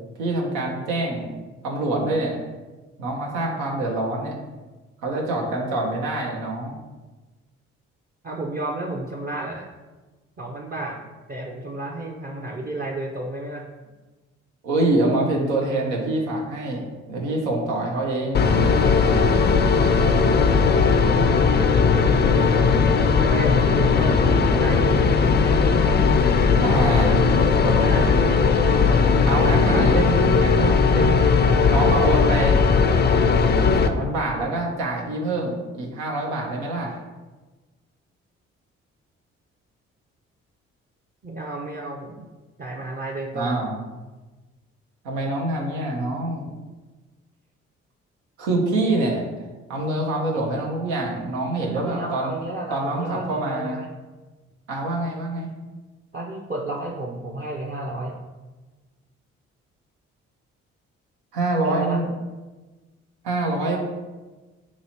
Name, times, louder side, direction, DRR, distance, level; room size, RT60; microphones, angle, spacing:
voice 1, 0.2-1.3 1.6-2.4 3.0-4.4 5.0-6.8 14.6-18.4 26.6-27.3 29.3-31.3 31.7-32.7 33.8-37.0 43.3-43.8 45.0-46.5 48.4-49.3 49.7-52.3 52.7-53.8 54.7-55.5 61.3-62.1 63.2-63.8, right 2 dB, 85° right, -1 dB, 0.7 m, -25 dB
voice 2, 8.2-9.7 10.4-11.0 11.3-13.6 23.2-25.6 27.3-28.1 29.3-29.9 41.2-42.3 42.6-43.7 51.7-53.9 56.1-58.2 61.6-62.0, right 2 dB, 30° right, -1 dB, 0.5 m, -32 dB
sound 1, 18.3-33.9, left 5 dB, 35° left, 0.4 m, -18 dB
2.9 x 2.9 x 4.1 m, 1.2 s
hypercardioid pair, 45°, 32 cm